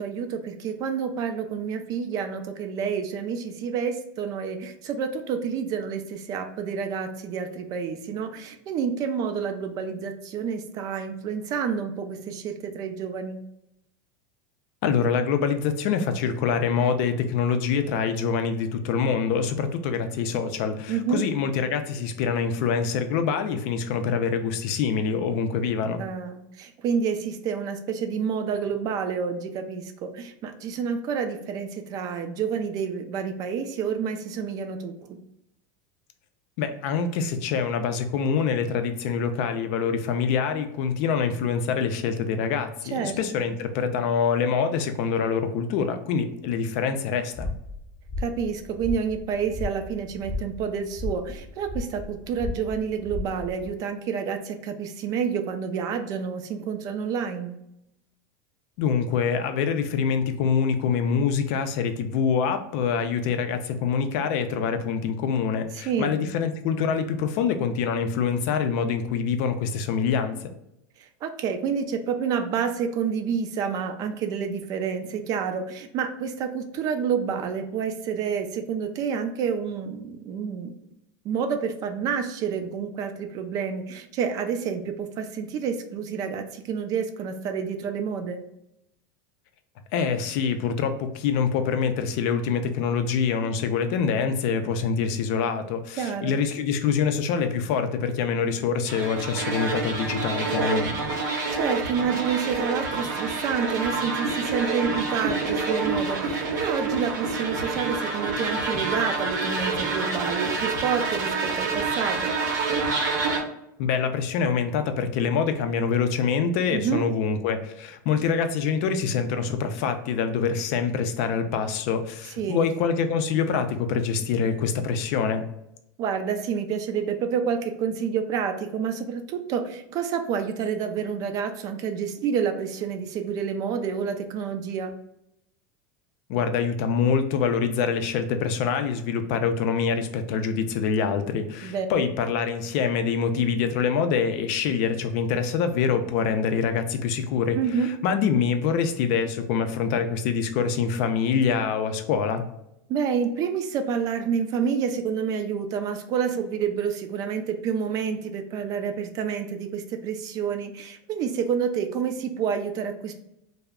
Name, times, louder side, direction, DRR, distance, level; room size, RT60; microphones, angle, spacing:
voice 1, 0.0-13.4 20.9-21.2 26.0-35.2 42.8-43.4 48.2-57.6 65.7-66.2 71.0-80.7 81.2-88.4 96.0-96.4 101.5-112.3 116.7-117.0 122.4-122.7 126.0-134.9 141.6-141.9 147.5-147.9 152.9-163.1, right 7 dB, 40° right, 7 dB, 0.3 m, -29 dB
voice 2, 14.8-26.0 36.6-47.5 58.8-70.5 89.9-100.9 113.8-125.4 136.3-152.4, left 6 dB, 60° left, 8 dB, 0.4 m, -25 dB
sound 1, 47.3-53.7, left 3 dB, 15° left, 0.7 m, -35 dB
sound 2, 98.9-113.4, right 3 dB, 80° right, 0.7 m, -27 dB
2.2 x 2.0 x 3.5 m, 0.81 s
supercardioid pair, 140°, 10 cm